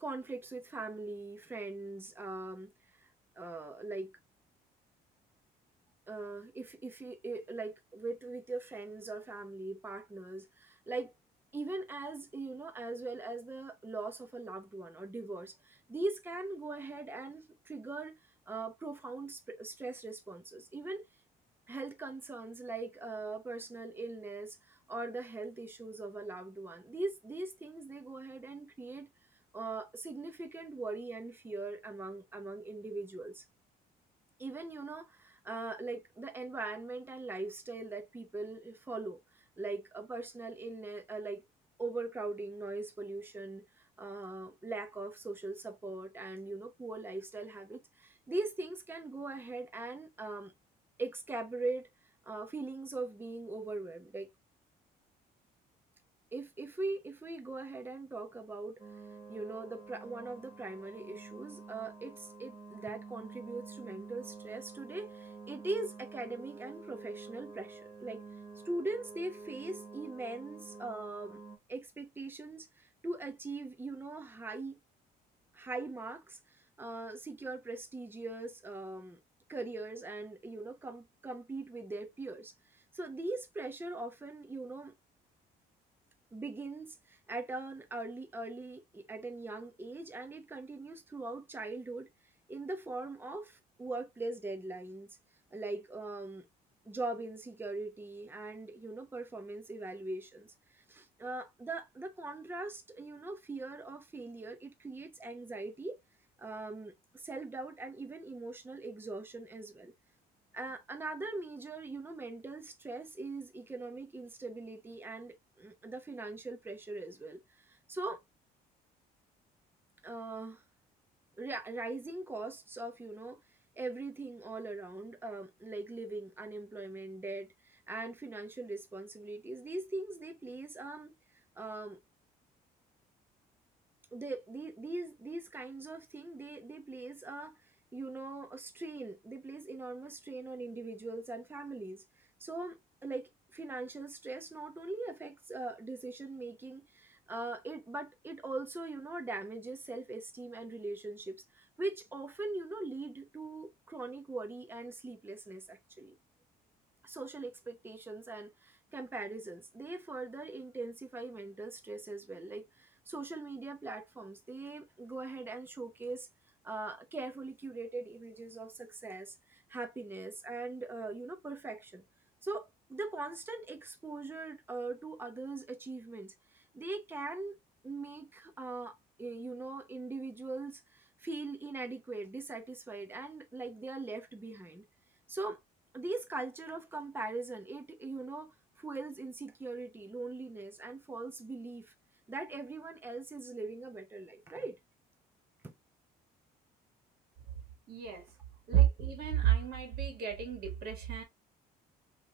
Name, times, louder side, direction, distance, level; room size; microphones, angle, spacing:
voice 1, 0.0-2.7 3.0-3.1 3.4-4.1 6.1-11.1 11.5-18.2 18.5-21.0 21.7-29.1 29.5-33.4 34.4-41.4 41.8-50.5 51.0-51.9 52.3-54.3 56.3-58.8 59.3-68.2 68.6-71.4 71.7-74.8 75.5-79.2 79.5-84.9 86.3-92.1 92.5-95.2 95.5-96.4 96.9-106.0 106.4-109.9 110.5-118.2 120.0-120.6 121.4-123.4 123.8-131.2 131.6-132.0 134.1-137.6 137.9-156.1 157.0-166.3 166.6-172.0 172.4-177.5 177.8-184.8 185.3-185.6 185.9-191.9 192.3-194.8 195.6-195.7, right 2 dB, 15° right, 0.8 m, -41 dB
sound 1, 58.8-71.6, right 4 dB, 30° right, 1.7 m, -49 dB
voice 2, 197.9-198.2 198.7-201.2, right 10 dB, 65° right, 1.9 m, -30 dB
4.9 x 3.1 x 2.4 m
cardioid pair, 110°, 17 cm